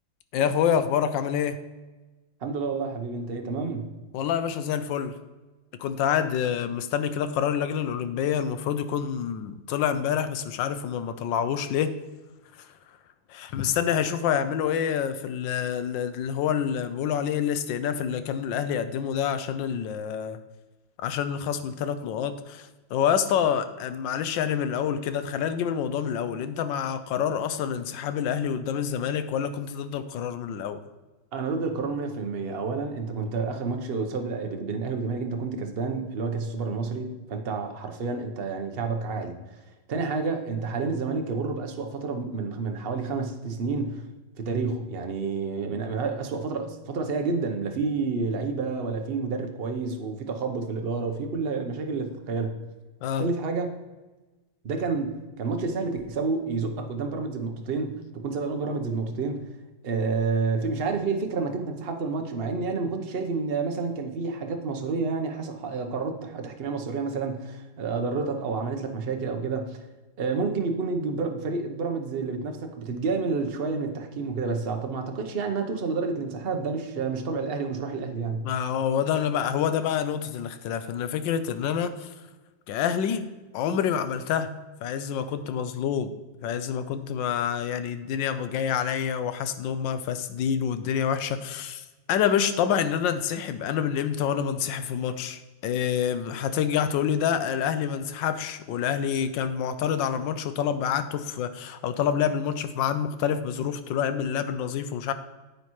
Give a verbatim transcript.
ايه يا اخويا، اخبارك عامل ايه؟ الحمد لله والله يا حبيبي، انت ايه؟ تمام. والله يا باشا زي الفل. كنت قاعد آه، مستني كده قرار اللجنه الاولمبيه، المفروض يكون طلع امبارح بس مش عارف هم ما طلعوش ليه. مستني هيشوفوا هيعملوا ايه في ال- ال- اللي هو اللي بيقولوا عليه الاستئناف اللي كان الاهلي يقدمه ده عشان ال عشان الخصم الثلاث نقاط. هو يا اسطى معلش يعني من الاول كده، خلينا نجيب الموضوع من الاول. انت مع قرار اصلا انسحاب الاهلي قدام الزمالك ولا كنت ضد القرار من الاول؟ انا ضد القرار مية في المية. اولا انت كنت اخر ماتش قصاد الأهلي- بين الاهلي والزمالك انت كنت كسبان، اللي هو كاس السوبر المصري، فانت حرفيا انت يعني كعبك عالي. تاني حاجه، انت حاليا الزمالك يمر باسوا فتره من من حوالي خمس ست سنين في تاريخه، يعني من من اسوا فتره فتره سيئه جدا، لا في لعيبه ولا في مدرب كويس، وفي تخبط في الاداره، وفي كل المشاكل اللي تتخيلها. ثالث اه. حاجه، ده كان كان ماتش سهل تكسبه، يزقك قدام بيراميدز بنقطتين، تكون سابق قدام بيراميدز بنقطتين. آه في مش عارف ليه الفكره انك انت انسحبت الماتش، مع ان يعني ما كنتش شايف ان مثلا كان في حاجات مصيريه، يعني حسب قرارات تح- تحكيميه مصيريه مثلا آه، ضرتك او عملت لك مشاكل او كده. آه ممكن يكون الجب- فريق بيراميدز اللي بتنافسك بتتجامل شويه من التحكيم وكده، بس طب ما اعتقدش يعني انها توصل لدرجه الانسحاب. ده مش مش طبع الاهلي ومش روح الاهلي يعني. ما هو ده اللي بقى هو ده بقى نقطة الاختلاف، ان فكرة ان انا كأهلي عمري ما عملتها في عز ما كنت مظلوم، في عز ما كنت ما يعني الدنيا ما جاية عليا وحاسس ان هم فاسدين والدنيا وحشة. انا مش طبعا ان انا انسحب، انا من امتى وانا بنسحب في الماتش؟ إيه، هترجع تقول لي ده الاهلي ما انسحبش والاهلي كان معترض على الماتش وطلب اعادته في، او طلب لعب الماتش في ميعاد مختلف بظروف تلائم اللعب النظيف ومش عارف.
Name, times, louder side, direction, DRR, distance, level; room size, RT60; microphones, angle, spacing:
voice 1, 0.3-1.6 4.1-5.1 5.8-11.9 12.6-12.7 13.3-20.4 21.0-30.8 53.0-53.3 78.4-82.1 82.7-83.3 83.5-84.5 84.8-86.2 86.4-105.1, left 8 dB, 75° left, 11 dB, 1.2 m, -27 dB
voice 2, 2.4-3.9 31.3-39.4 39.9-44.0 44.4-52.6 53.2-53.8 54.6-59.4 59.8-69.8 70.2-78.4, right 4 dB, 55° right, 4 dB, 0.6 m, -29 dB
9.8 x 8.4 x 3.1 m, 1.2 s
omnidirectional pair, 2.2 m